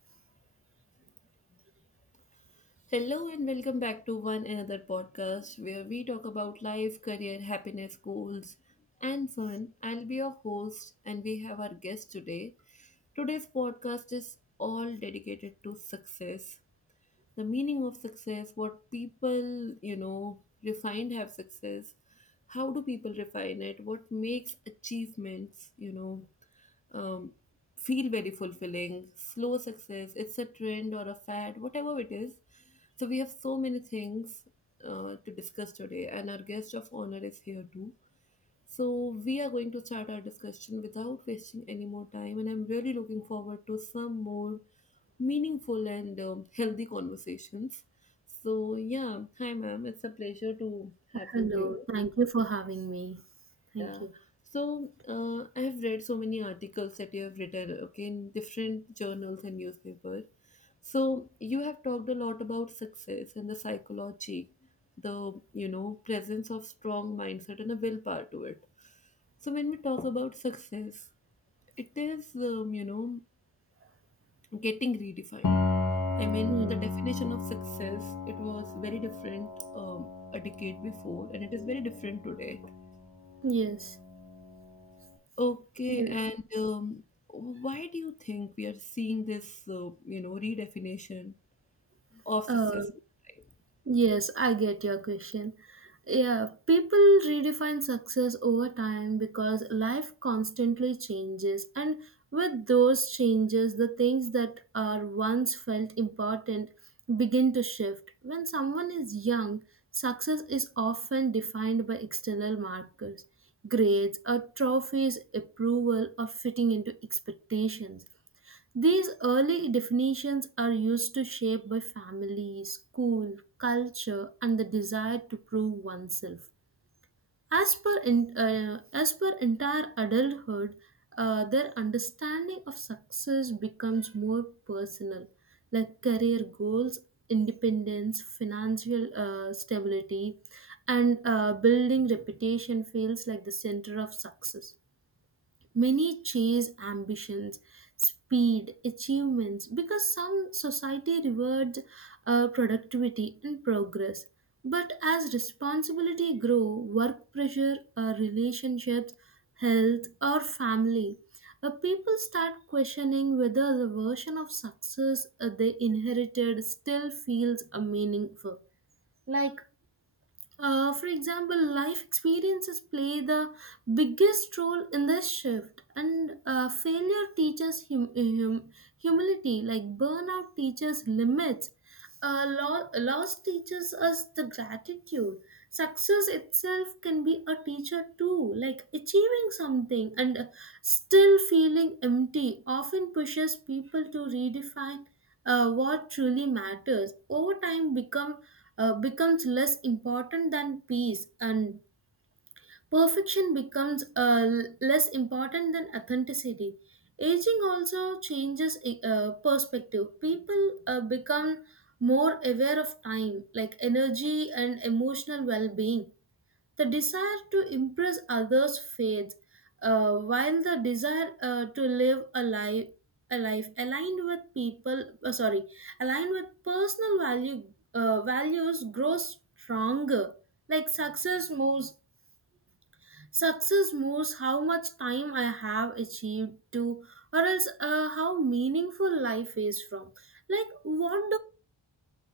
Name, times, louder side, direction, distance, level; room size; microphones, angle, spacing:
voice 1, 2.9-8.5 9.0-16.6 17.4-26.3 26.5-27.3 27.8-34.4 34.8-37.9 38.7-44.6 45.2-47.8 48.4-51.8 53.8-64.5 65.0-69.0 69.4-71.1 71.8-73.2 74.5-75.5 76.2-82.7 85.4-87.0 87.3-91.3 92.1-92.8 93.2-93.4, left 3 dB, 20° left, 0.4 m, -36 dB
voice 2, 51.2-53.2 53.7-54.1 76.5-76.7 83.4-84.0 85.9-86.2 92.5-92.9 93.9-95.8 96.1-102.0 102.3-106.7 107.1-108.0 108.2-109.6 109.9-113.2 113.6-118.0 118.5-126.4 127.5-130.7 131.1-135.3 135.7-137.0 137.3-144.7 145.7-154.2 154.6-159.1 159.6-161.2 161.4-168.6 169.3-169.6 170.6-175.7 176.0-181.7 182.2-195.0 195.5-198.4 198.8-201.8 202.7-206.7 207.2-211.6 212.0-216.1 216.8-219.3 219.8-222.9 223.3-229.3 229.7-230.3 230.7-231.9 233.1-237.1 237.3-240.1 240.5-241.4, right 3 dB, 30° right, 0.6 m, -28 dB
Piano, 75.4-85.0, left 3 dB, 40° left, 1.3 m, -35 dB
5.9 x 5.6 x 4.2 m
wide cardioid pair, 70°, 47 cm